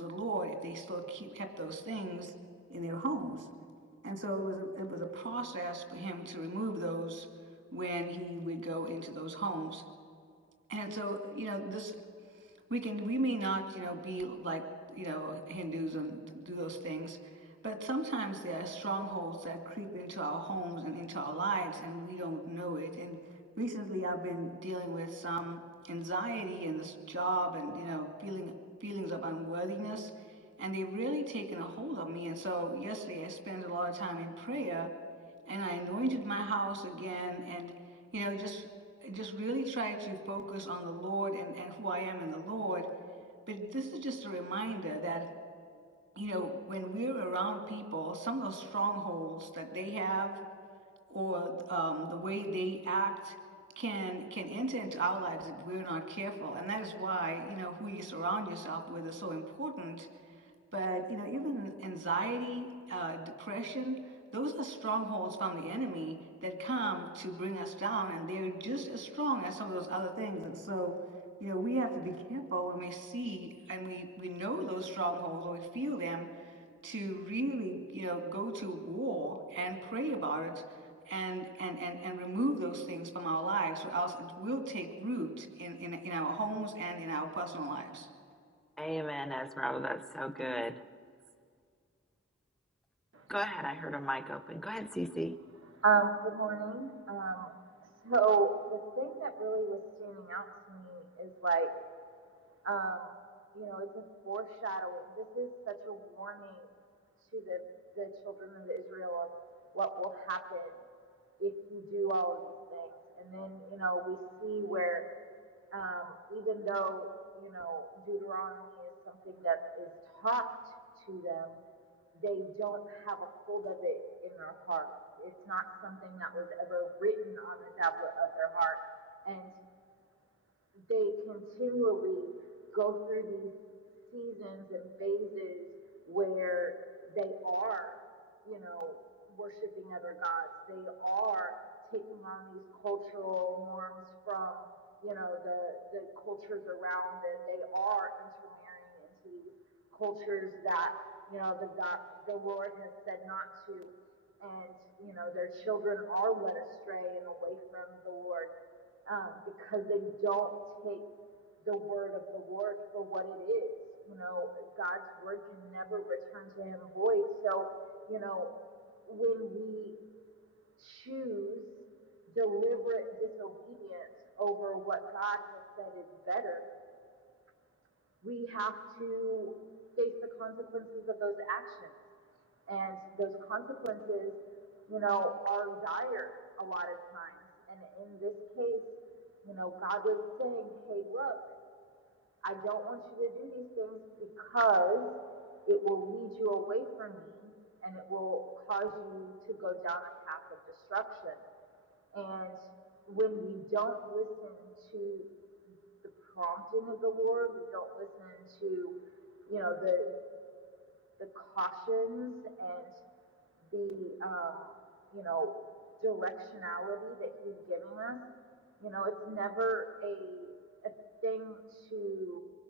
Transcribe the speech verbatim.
the Lord if they still keep, kept those things in their homes. And so it was, a, it was a process for him to remove those when he would go into those homes. And so, you know, this, we can, we may not, you know, be like, you know, Hindus and do those things, but sometimes there are strongholds that creep into our homes and into our lives and we don't know it. And recently I've been dealing with some anxiety in this job and, you know, feeling feelings of unworthiness, and they've really taken a hold of me. And so yesterday I spent a lot of time in prayer and I anointed my house again, and, you know, just just really tried to focus on the Lord and, and who I am in the Lord. But this is just a reminder that, you know, when we're around people, some of those strongholds that they have or um, the way they act can can enter into our lives if we're not careful. And that is why, you know, who you surround yourself with is so important. But, you know, even anxiety, uh, depression, those are strongholds from the enemy that come to bring us down, and they're just as strong as some of those other things. And so, you know, we have to be careful when we see and we, we know those strongholds or we feel them, to really, you know, go to war and pray about it and and, and, and remove those things from our lives, or else it will take root in, in, in our homes and in our personal lives. Amen, Esmeralda. That's so good. Go ahead. I heard a mic open. Go ahead, Cece. Um, good morning. Um, so the thing that really was standing out to me is like, um, you know, it's a foreshadowing. This is such a warning to the, the children of Israel of what will happen if you do all of these things. And then, you know, we see where um, even though, you know, Deuteronomy is something that is taught to them, they don't have a hold of it in their heart. It's not something that was ever written on the tablet of their heart. And they continually go through these seasons and phases where they are, you know, worshiping other gods. They are taking on these cultural norms from, you know, the, the cultures around them. They are intermarrying into these cultures that, you know, the God, the Lord has said not to. And, you know, their children are led astray and away from the Lord um, because they don't take the word of the Lord for what it is. You know, God's word can never return to him void. So, you know, when we choose deliberate disobedience over what God has said is better, we have to face the consequences of those actions. And those consequences, you know, are dire a lot of times. And in this case, you know, God was saying, hey, look, I don't want you to do these things because it will lead you away from me and it will cause you to go down a path of destruction. And when we don't listen to the prompting of the Lord, we don't listen to, you know, the the cautions and the, um, you know, directionality that he's giving us, you know, it's never a, a thing to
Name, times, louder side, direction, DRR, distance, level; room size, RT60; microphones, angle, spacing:
voice 1, 0.0-2.3 2.7-3.4 4.0-7.3 7.7-9.8 10.7-12.0 12.7-17.2 17.6-23.2 23.6-28.5 28.8-30.1 30.6-34.9 35.5-37.7 38.1-38.7 39.0-42.9 43.5-45.3 46.2-50.4 51.1-53.4 53.8-60.1 60.7-64.0 64.3-66.2 66.4-71.0 71.4-76.5 76.8-80.6 81.1-88.1 90.4-90.6, right 2 dB, 65° right, 6 dB, 2.3 m, -36 dB
voice 2, 88.8-90.8 93.3-95.4, equal, ahead, 11 dB, 0.6 m, -36 dB
voice 3, 95.8-97.5 98.0-101.7 102.6-103.1 103.5-106.7 107.3-107.6 108.0-109.3 109.7-110.7 111.4-115.0 115.7-120.5 121.1-121.6 122.2-128.8 129.2-129.5 130.9-132.3 132.7-133.5 134.1-135.7 136.1-136.7 137.1-138.0 138.5-139.0 139.3-141.5 141.9-144.6 145.0-149.5 149.9-151.0 151.3-153.9 154.4-158.5 159.1-160.5 160.8-161.0 161.7-163.7 164.1-167.7 168.1-168.5 169.1-170.0 170.8-171.6 172.3-174.1 174.4-176.7 178.2-179.5 180.0-181.9 182.7-184.3 184.9-186.3 186.6-187.3 187.7-188.8 189.4-191.4 192.4-195.0 195.7-197.5 197.8-198.4 198.7-200.4 200.9-201.4 202.1-202.6 203.1-205.3 206.3-208.9 209.5-210.1 211.2-212.3 212.6-212.9 213.7-214.7 215.1-215.6 216.0-218.2 218.8-220.5 220.8-220.9 221.2-221.6 221.9-222.4, right 3 dB, 80° right, 4 dB, 1.5 m, -35 dB
25.5 x 23.0 x 6.2 m, 2.2 s
head